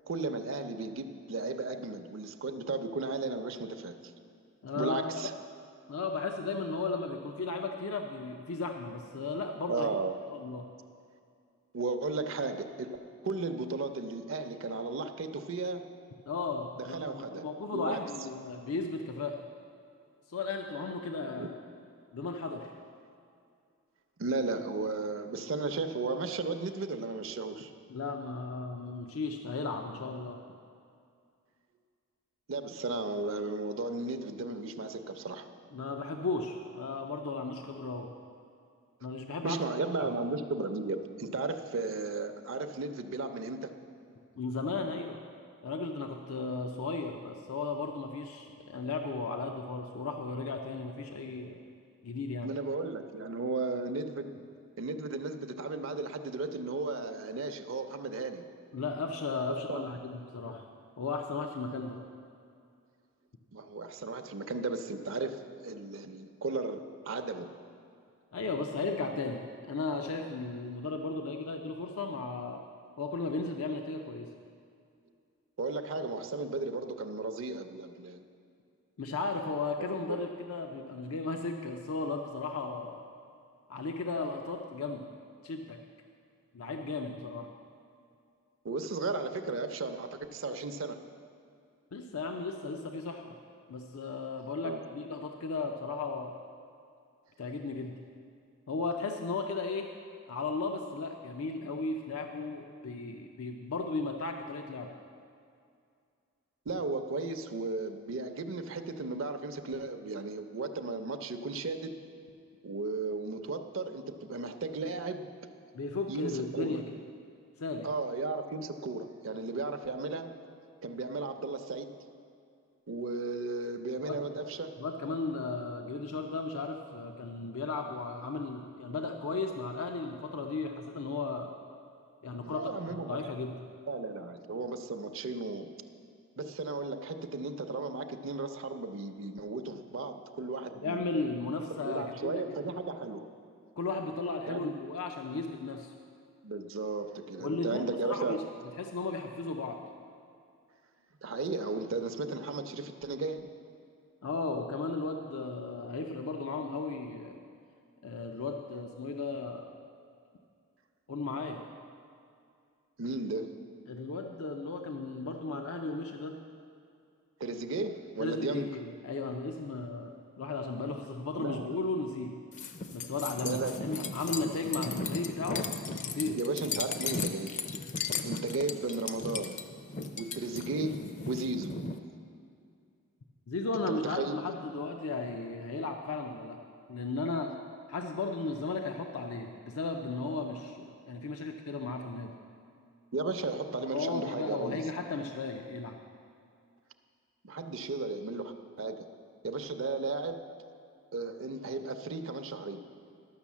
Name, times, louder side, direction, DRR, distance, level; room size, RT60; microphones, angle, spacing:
voice 1, 0.1-4.0 4.7-5.3 9.7-10.1 11.7-12.9 13.2-15.8 16.8-17.5 17.7-18.0 21.4-21.5 24.2-27.7 32.5-35.5 39.4-43.7 52.4-54.4 54.8-58.4 59.7-59.9 63.5-67.5 75.6-78.2 79.8-80.2 88.6-91.0 94.6-94.8 106.7-112.0 112.6-115.3 116.1-116.8 117.8-120.3 120.8-121.9 122.9-124.7 132.5-133.2 133.9-135.7 136.4-141.2 141.8-143.3 144.5-144.8 146.4-148.4 151.2-153.5 163.0-163.5 167.4-168.7 171.3-171.8 173.4-173.7 176.3-177.6 178.2-179.6 180.2-181.0 181.3-181.7 183.9-184.4 193.1-194.8 197.4-199.0 199.4-200.5 201.1-202.8, right 3 dB, 65° right, 8 dB, 0.6 m, -35 dB
voice 2, 4.6-5.3 5.9-9.9 10.3-10.7 16.3-19.4 20.3-21.5 22.1-22.7 27.9-30.4 35.7-38.1 39.0-39.7 40.0-40.1 44.4-45.2 45.6-51.6 52.0-52.5 58.7-60.7 61.0-62.0 68.3-72.6 73.0-74.3 79.0-83.0 83.7-85.1 85.4-85.8 86.5-87.5 91.9-93.4 93.7-96.4 97.4-98.0 98.7-99.9 100.3-104.9 115.7-116.9 117.6-117.9 124.1-124.2 124.8-131.5 132.2-133.6 140.8-142.6 143.8-145.9 147.4-148.4 148.8-149.8 154.2-157.4 158.0-159.7 161.1-161.6 163.9-166.4 168.2-172.4 172.9-175.7 176.0-176.4 183.5-186.6 186.9-187.6 187.9-192.4 193.8-196.0, left 3 dB, 85° left, 4 dB, 0.5 m, -35 dB
sound 1, 172.5-182.0, left 4 dB, 35° left, 0.4 m, -36 dB
11.5 x 6.2 x 7.2 m, 2.3 s
head